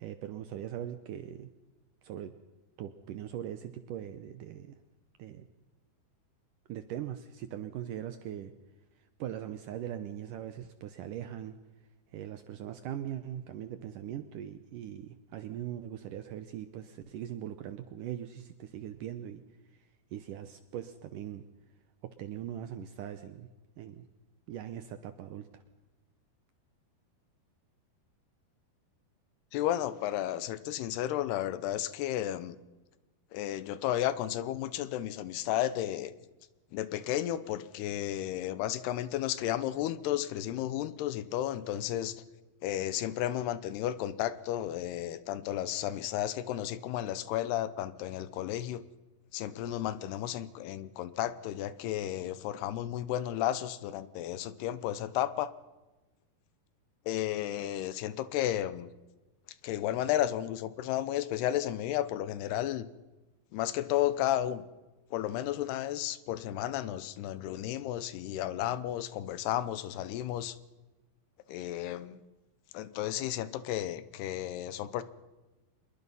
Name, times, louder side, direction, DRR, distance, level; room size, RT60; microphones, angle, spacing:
voice 1, 0.0-1.5 2.0-2.3 2.8-4.8 5.2-5.5 6.7-8.5 9.2-11.6 12.1-19.4 19.8-21.4 22.0-23.5 23.8-24.1 24.5-25.6, right 10 dB, 75° right, 10 dB, 2.0 m, -41 dB
voice 2, 29.5-32.6 33.3-36.1 36.7-42.2 42.6-48.8 49.3-55.5 57.1-58.9 59.6-62.9 63.5-64.6 65.1-70.6 71.5-72.2 72.7-75.0, left 12 dB, 80° left, 15 dB, 2.9 m, -33 dB
26.0 x 21.5 x 5.5 m, 1.1 s
omnidirectional pair, 4.7 m